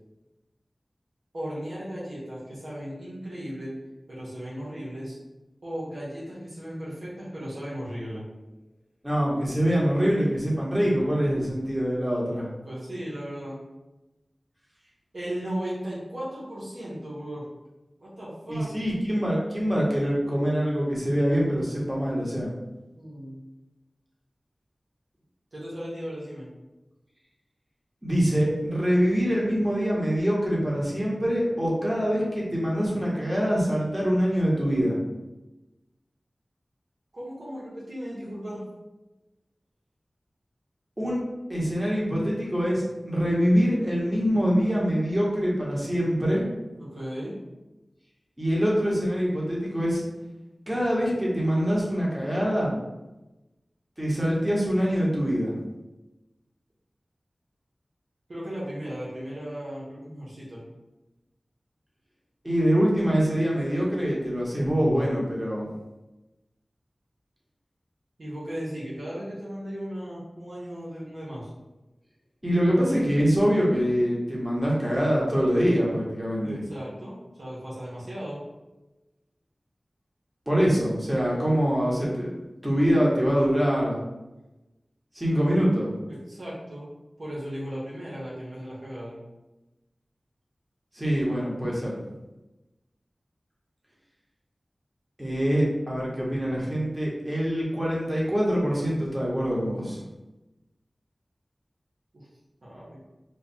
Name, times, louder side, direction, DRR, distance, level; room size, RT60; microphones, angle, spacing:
voice 1, 1.3-3.7 4.1-5.2 5.6-8.2 12.6-13.6 14.8-17.5 18.0-18.7 22.9-23.4 25.5-26.5 37.1-38.6 46.8-47.4 58.3-60.6 68.2-71.5 76.4-78.4 86.1-86.9 87.2-89.2 102.1-102.3 102.6-103.0, equal, 80° right, -7 dB, 1.2 m, -36 dB
voice 2, 9.0-12.5 18.5-22.5 28.0-35.0 41.0-41.2 41.5-46.5 48.4-50.1 50.7-52.8 54.0-55.6 62.4-65.7 72.4-76.6 80.5-84.0 85.1-85.9 90.9-92.0 95.2-100.0, equal, 20° right, -5 dB, 1.3 m, -24 dB
3.3 x 2.4 x 4.2 m, 1.0 s
wide cardioid pair, 40°, 0 cm